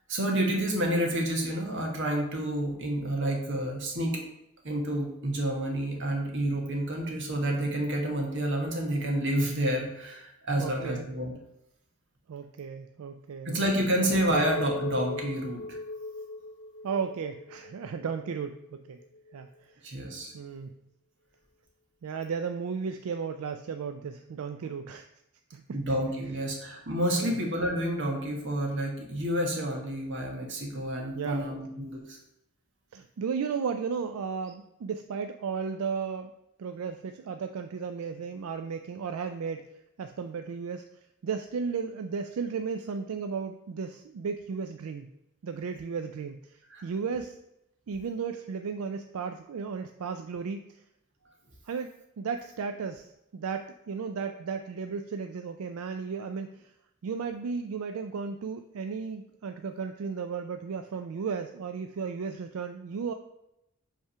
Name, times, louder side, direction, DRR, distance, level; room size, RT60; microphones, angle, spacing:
voice 1, 0.1-4.2 4.6-11.3 13.4-15.8 19.8-20.3 25.7-32.2 46.7-46.9, right 1 dB, 55° right, 1 dB, 1.4 m, -29 dB
voice 2, 10.6-11.1 12.3-14.2 16.8-19.0 19.3-19.9 20.3-20.7 22.0-25.1 25.5-25.8 27.1-27.4 31.1-31.4 32.9-36.3 36.6-39.7 40.0-40.8 41.2-45.1 45.4-47.4 47.9-50.8 51.6-56.7 57.0-63.1, right 5 dB, 80° right, 7 dB, 0.4 m, -35 dB
Chink clink, 14.3-19.5, left 3 dB, 35° left, 0.5 m, -39 dB
5.6 x 3.5 x 5.5 m, 0.84 s
head